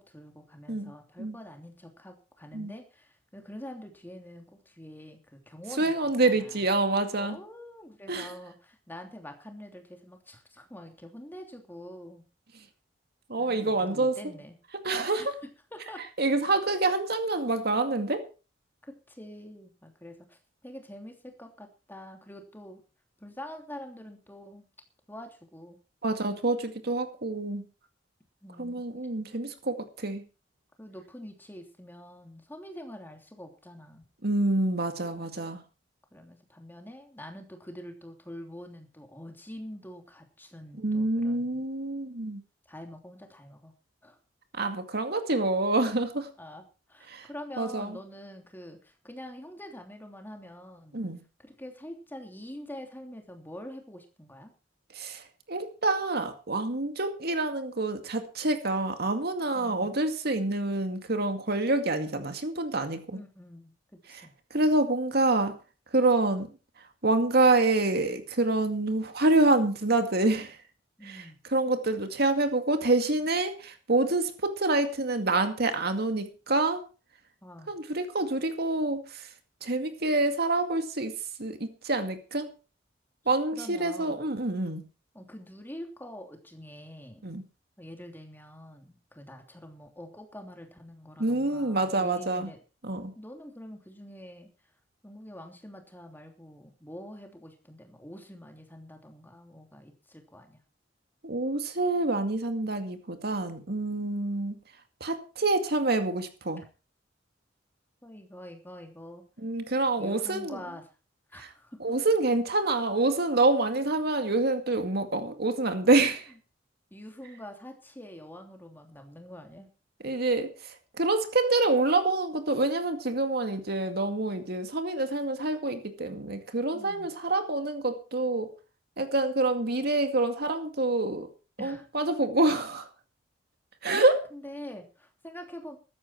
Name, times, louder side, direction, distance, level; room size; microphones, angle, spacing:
voice 1, 0.0-5.9 6.2-6.6 7.1-12.2 13.4-14.6 15.2-15.3 15.7-16.0 18.9-22.8 23.2-24.6 25.1-25.8 28.4-28.8 30.8-34.0 36.1-41.6 42.6-43.7 44.0-44.2 46.4-51.0 51.4-54.5 59.5-59.9 63.1-64.3 71.0-71.4 77.4-77.8 83.5-84.2 85.1-87.3 87.8-92.6 93.1-94.5 95.0-100.6 108.0-109.2 110.0-110.9 111.3-111.8 116.9-119.7 126.7-127.1 131.6-131.9 133.9-135.8, left 1 dB, 10° left, 3.1 m, -45 dB
voice 2, 5.8-7.4 8.1-8.3 13.3-14.1 14.8-15.3 16.2-18.2 26.0-27.6 28.6-30.2 34.2-35.6 40.8-42.4 44.5-46.3 47.1-47.3 47.6-48.0 50.9-51.2 54.9-63.2 64.1-64.2 64.5-65.5 65.9-66.5 67.0-70.6 71.1-71.2 71.5-76.8 77.7-79.3 79.6-81.1 81.4-82.5 83.3-84.8 87.2-87.4 91.2-92.5 92.8-93.1 101.2-104.6 105.0-106.6 109.4-110.6 111.4-111.5 111.8-116.3 120.0-128.5 129.0-131.3 131.6-132.9 133.8-134.3, right 2 dB, 60° right, 2.2 m, -27 dB
15.0 x 13.0 x 4.6 m
head